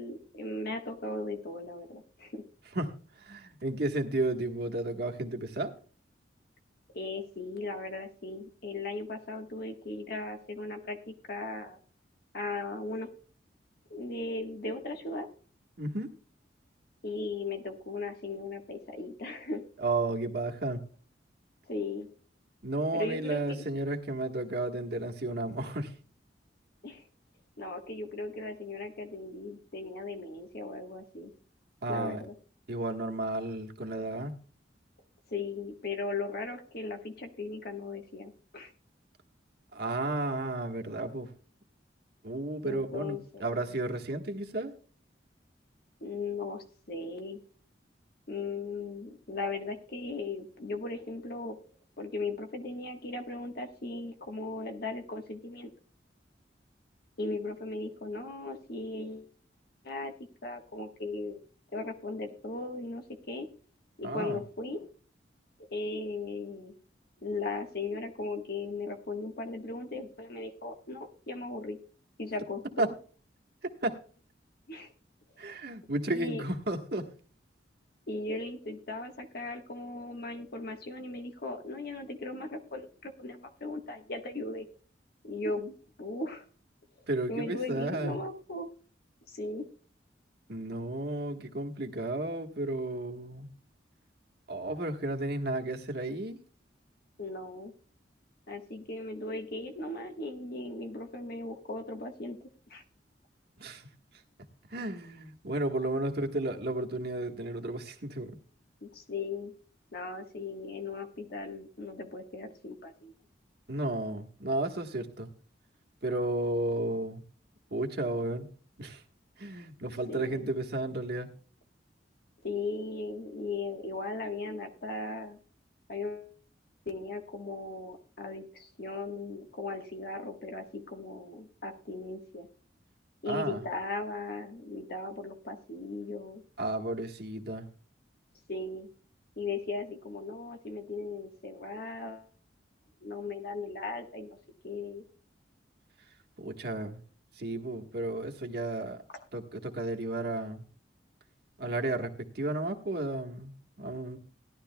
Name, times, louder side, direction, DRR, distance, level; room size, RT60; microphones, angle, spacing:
voice 1, 0.0-2.4 6.9-11.8 12.3-13.1 13.9-15.3 17.0-19.6 21.7-22.1 22.9-23.6 26.8-27.0 27.6-31.3 31.9-32.3 35.3-38.7 42.6-43.8 46.0-47.4 48.3-51.6 52.0-55.7 57.2-59.3 59.8-60.1 60.4-61.4 61.7-63.5 64.0-64.9 65.7-66.7 67.2-71.8 72.2-72.9 74.7-74.9 76.1-76.4 78.1-84.7 85.2-86.4 87.3-88.7 89.3-89.7 97.2-97.7 98.5-102.4 102.7-102.8 108.8-109.5 109.9-113.1 120.1-120.5 122.4-125.4 125.9-126.3 126.8-132.5 133.2-136.4 138.5-138.9 139.4-142.3 143.0-144.4 144.6-145.0 149.1-149.2, left 3 dB, 55° left, 5 dB, 1.3 m, -37 dB
voice 2, 2.7-5.7 15.8-16.1 19.8-20.8 22.6-25.9 31.8-32.2 32.7-34.4 39.7-41.3 42.2-44.8 64.0-64.4 72.8-72.9 73.6-74.0 75.4-77.1 87.1-88.2 90.5-93.5 94.5-96.4 103.6-103.9 104.7-108.4 113.7-115.3 116.0-117.2 117.7-118.5 118.8-119.0 119.4-121.3 133.3-133.6 136.6-137.6 146.4-147.0 147.3-149.0 149.3-150.6 151.6-154.2, right 2 dB, 60° right, 2 dB, 1.3 m, -33 dB
16.5 x 11.5 x 2.2 m, 0.41 s
head